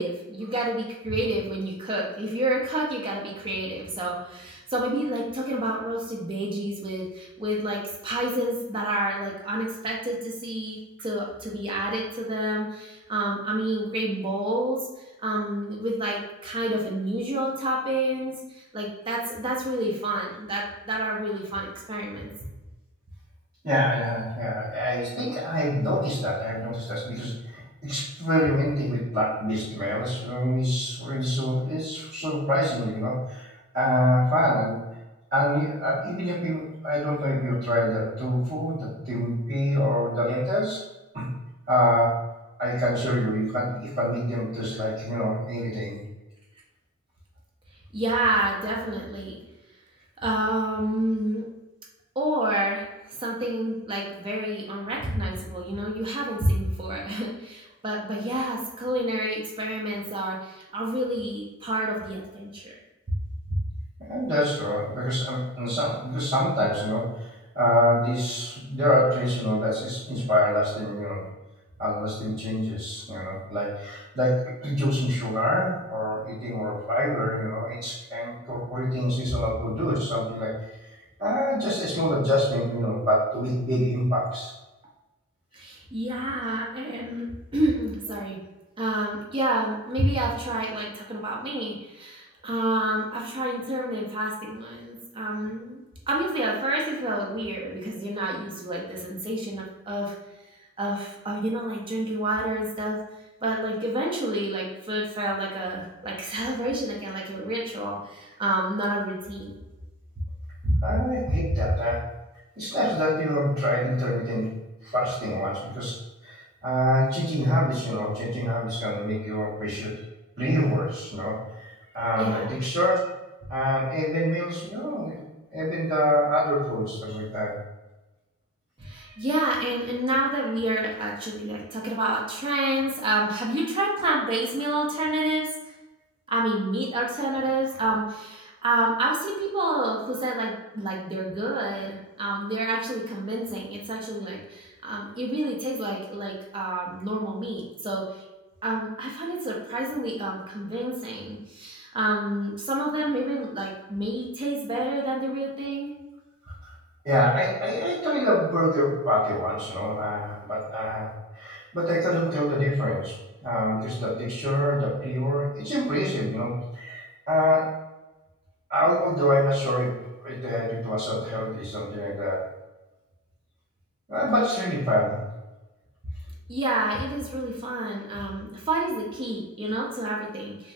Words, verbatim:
If you gotta be creative when you cook. If you're a cook, you gotta be creative. So so maybe like talking about roasted veggies with with like spices that are like unexpected to see to to be added to them. Um, I mean, great bowls um, with like kind of unusual toppings. Like that's that's really fun. That that are really fun experiments. Yeah, yeah, yeah. I think I've noticed that. I've noticed that because experimenting with plant-based meals um, is really so is surprisingly, you know, uh, fun and and y- uh, even if you, I don't know if you tried the tofu, the tempeh, or the lentils. Uh, I can assure you, you can you can make them taste like you know anything. Yeah, definitely. Um, or something like very unrecognizable, you know, you haven't seen before. but but yes, culinary experiments are are really part of the adventure. And that's true because um, and some because sometimes you know, uh, this there are traits you know that is- inspire lasting you know, uh, lasting changes. You know, like like reducing sugar or eating more fiber. You know, it's incorporating seasonal produce, something like uh, just a small adjustment. You know, but with big impacts. Yeah, and sorry. Um, yeah, maybe I've tried like talking about me. Um, I've tried intermittent fasting once. Um, obviously at first it felt weird because you're not used to like the sensation of of of, of you know like drinking water and stuff. But like eventually, like food felt like a like a celebration again, like a ritual, um, not a routine. I get that. Uh, it's nice that you have tried intermittent fasting once because uh, changing habits, you know, changing habits can make you appreciate flavors, you know, and the Yeah, textures, and even meals, you know, even the other foods, stuff like that. yeah, and, and now that we are actually like talking about trends, um, have you tried plant-based meal alternatives? I mean, meat alternatives. Um, um, I've seen people who said like like they're good. Um, they're actually convincing. It's actually like um, it really tastes like like um, normal meat. So um, I find it surprisingly um, convincing. Um, some of them even like may taste better than the real thing. Yeah, I, I, I tried a burger patty once, you know, uh, but uh, but I couldn't tell the difference um, because the texture, the flavor, it's impressive, you know. Uh, al- although I'm not sure if it, uh, if it was healthy, something like that. Uh, but it's really fun. Yeah, it is really fun. Um, fun is the key, you know, to everything.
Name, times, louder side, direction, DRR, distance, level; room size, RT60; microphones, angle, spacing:
voice 1, 0.0-14.8 15.2-22.3 47.9-49.4 50.2-51.5 52.2-62.7 63.5-63.6 85.5-88.4 88.8-100.1 100.8-103.0 103.4-109.5 110.6-110.8 122.2-122.6 128.8-135.7 136.3-148.2 148.6-155.9 176.5-180.7, right 1 dB, 25° right, -2 dB, 0.5 m, -29 dB
voice 2, 23.6-34.9 35.3-40.8 41.1-41.3 41.7-42.2 42.6-46.0 64.1-71.3 71.8-80.9 81.2-84.5 110.8-112.0 112.6-116.0 116.2-119.9 120.4-123.0 123.5-125.2 125.5-127.5 137.2-137.4 156.4-156.7 157.0-167.8 168.7-172.4 174.1-175.3, equal, 45° right, -14 dB, 1.2 m, -26 dB
3.1 x 2.2 x 2.5 m, 1.1 s
head